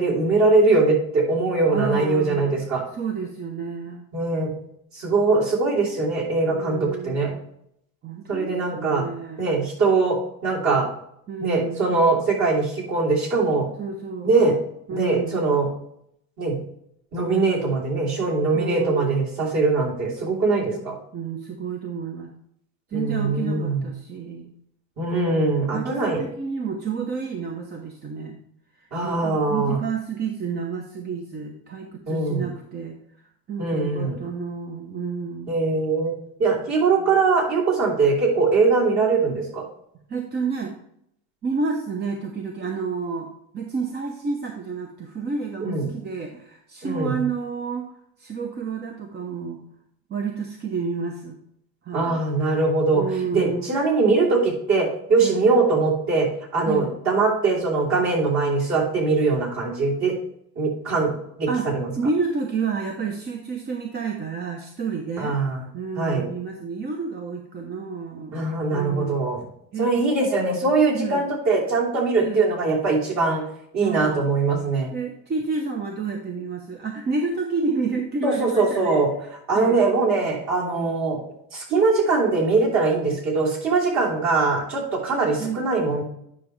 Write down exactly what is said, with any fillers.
で、埋められるよねって思うような内容じゃないですか。そうですよね。ええ、すごすごいですよね、映画監督ってね。ほんとそれでですよなんか、ね。ね、人をなんか、ね、うん。その世界に引き込んで、しかも、そうそう。ね、で、うん。その、ね、ノミネートまでね、賞にノミネートまでさせるなんてすごくないですか？うん、すごいと思います。うー全然飽きなかったん。し、うーん、飽き長さない。的にもちょうどいい長さでしたね。みじああ。短すぎず、長すぎず、退屈しなうん。くて、なんか良かったな。うんうん。うん。へえ。いや、日頃からゆうこさんって結構映画見られるんですか？えっとね、見ますね、時々。あの、別に最新作じゃなくて古い映画も好うん。きで、昭和うん。の白黒だとかも割と好きで見ます。はい。ああ、なるほうど。で、ん。ちなみに見る時って、よし、見うん。ようと思って、あの、うん。黙ってその画面の前に座って見るような感じで、み感激あ、されますか？見る時はやっぱり集中して見たいから、一人で、ああ、はうん、い。見ますね。夜が多いかな。ああ、なるほうん。ど。それいいですよね。そういう時間取ってちゃんと見るっていうのがやっぱり一番いいなと思いますね。え、ティージェー さんはどうやって見ます？あ、寝る時に見るって言われそうそうそうましたね。そう。あのね、えもうね、あの、隙間時間で見れたらいいんですけど、隙間時間がちょっとかなりうん。少ないもん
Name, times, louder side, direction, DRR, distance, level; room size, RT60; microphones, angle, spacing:
voice 1, 0.0-2.8 4.1-4.5 4.9-7.3 8.3-9.0 9.4-10.9 11.4-13.7 14.2-14.5 14.9-15.7 16.4-16.5 17.1-21.0 22.9-23.9 25.0-26.2 28.9-29.8 32.1-32.5 33.6-34.2 35.5-39.7 45.6-45.9 46.8-47.2 51.9-53.0 53.3-56.3 56.5-60.1 60.6-61.9 65.2-65.6 65.9-66.2 68.3-69.4 69.8-73.4 73.7-74.9 78.2-79.1 79.5-81.2 81.5-86.0, right 3 dB, 40° right, -3 dB, 3.0 m, -22 dB
voice 2, 1.7-2.6 2.9-4.0 6.5-7.5 8.0-9.5 11.3-11.8 13.8-14.4 14.9-15.5 17.2-17.8 18.5-19.2 20.6-20.8 21.1-22.3 22.9-24.5 25.7-28.4 28.8-33.0 33.5-35.8 40.1-40.7 41.4-43.3 43.5-49.6 50.1-51.4 51.8-52.3 52.9-53.7 55.2-55.5 56.7-56.9 61.5-61.7 62.0-65.4 65.7-69.2 69.7-69.9 70.9-71.2 72.2-72.4 73.8-74.3 74.9-79.0 79.5-79.8 85.4-85.6, right 4 dB, 25° right, 3 dB, 0.8 m, -30 dB
9.6 x 6.0 x 3.2 m, 0.73 s
supercardioid pair, 130°, 41 cm